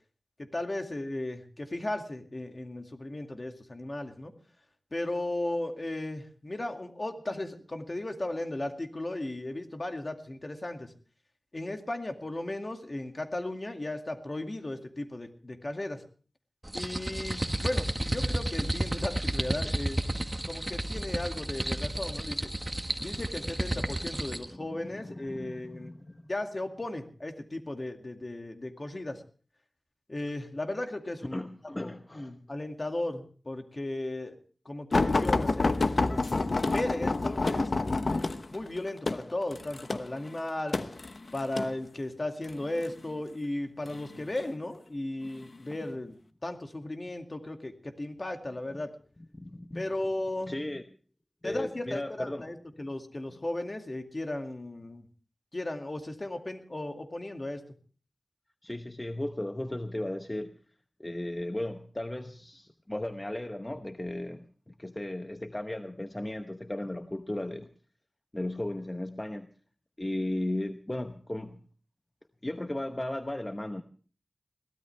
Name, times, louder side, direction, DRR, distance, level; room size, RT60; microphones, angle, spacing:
voice 1, 0.4-4.3 4.9-10.9 11.5-16.0 16.7-20.0 20.5-22.5 23.0-25.9 26.3-29.2 30.1-31.4 31.8-34.4 34.7-35.7 36.1-36.3 36.6-40.8 41.3-46.2 46.4-48.9 49.7-50.6 51.4-55.0 55.5-57.6, left 1 dB, 45° left, 5 dB, 2.2 m, -36 dB
sound 1, 16.6-24.5, right 1 dB, 20° right, 1.5 m, -32 dB
voice 2, 24.5-26.2 31.3-32.3 49.4-49.9 50.5-50.8 51.4-52.5 58.6-60.6 61.0-67.7 68.3-69.5 70.0-71.6 72.4-73.8, left 1 dB, 25° left, 7 dB, 0.9 m, -36 dB
sound 2, 34.9-41.7 42.5-42.9 43.9-44.5 45.2-45.4 45.8-45.9, left 3 dB, 65° left, 1.0 m, -28 dB
22.0 x 16.5 x 3.3 m, 0.41 s
wide cardioid pair, 60°, 0 cm